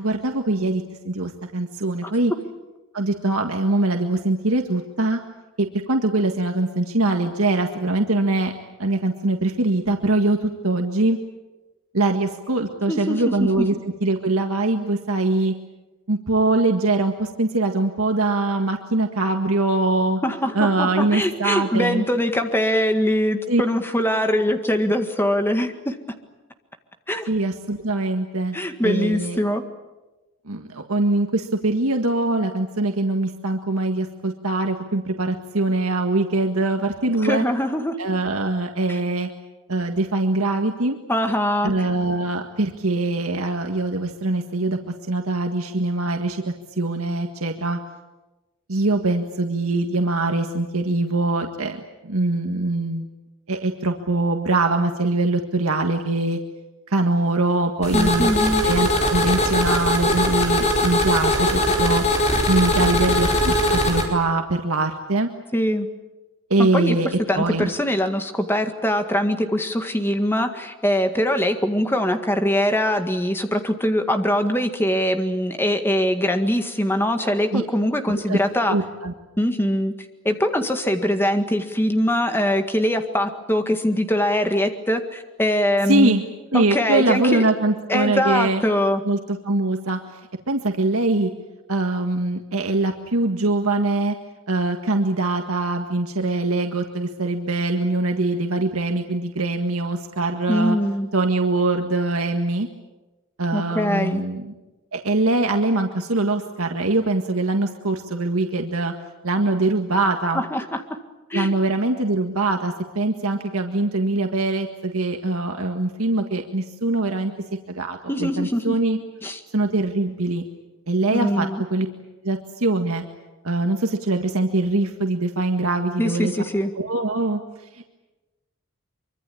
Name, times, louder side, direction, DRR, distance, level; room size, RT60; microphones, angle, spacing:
voice 1, 0.0-2.3 2.9-5.2 5.6-8.5 8.8-11.2 11.9-13.8 14.0-15.5 16.1-20.2 20.5-22.1 23.5-23.6 27.3-28.6 28.8-29.4 30.5-37.4 38.0-39.3 39.7-41.0 41.6-44.8 45.1-46.4 46.8-47.8 48.7-51.8 52.0-53.1 53.5-56.4 56.9-58.3 58.6-62.0 62.5-65.3 66.5-67.1 67.3-67.7 77.5-77.6 78.3-78.4 78.7-79.1 85.9-86.2 86.5-88.6 89.0-90.0 90.5-91.3 91.7-94.2 94.5-100.8 101.1-102.7 103.4-104.5 104.9-108.9 109.2-110.4 111.3-117.3 117.7-119.0 119.5-120.4 120.9-121.9 122.2-123.0 123.4-126.3 126.8-127.4 127.7-127.8, right 2 dB, 85° right, 4 dB, 1.8 m, -22 dB
voice 2, 12.9-13.7 20.2-26.0 27.1-27.3 28.5-29.6 37.2-37.9 38.9-39.0 41.1-41.7 57.9-58.6 65.5-65.9 66.6-67.0 67.3-78.8 79.4-79.9 80.3-86.2 86.5-87.4 87.9-89.0 100.5-101.1 103.5-104.2 110.3-110.8 111.3-111.5 118.1-118.8 119.2-119.4 121.1-121.6 126.0-126.7, equal, 10° left, 6 dB, 1.8 m, -22 dB
sound 1, 57.8-64.0, left 1 dB, 30° left, 4.9 m, -20 dB
24.5 x 24.5 x 8.6 m, 1.1 s
head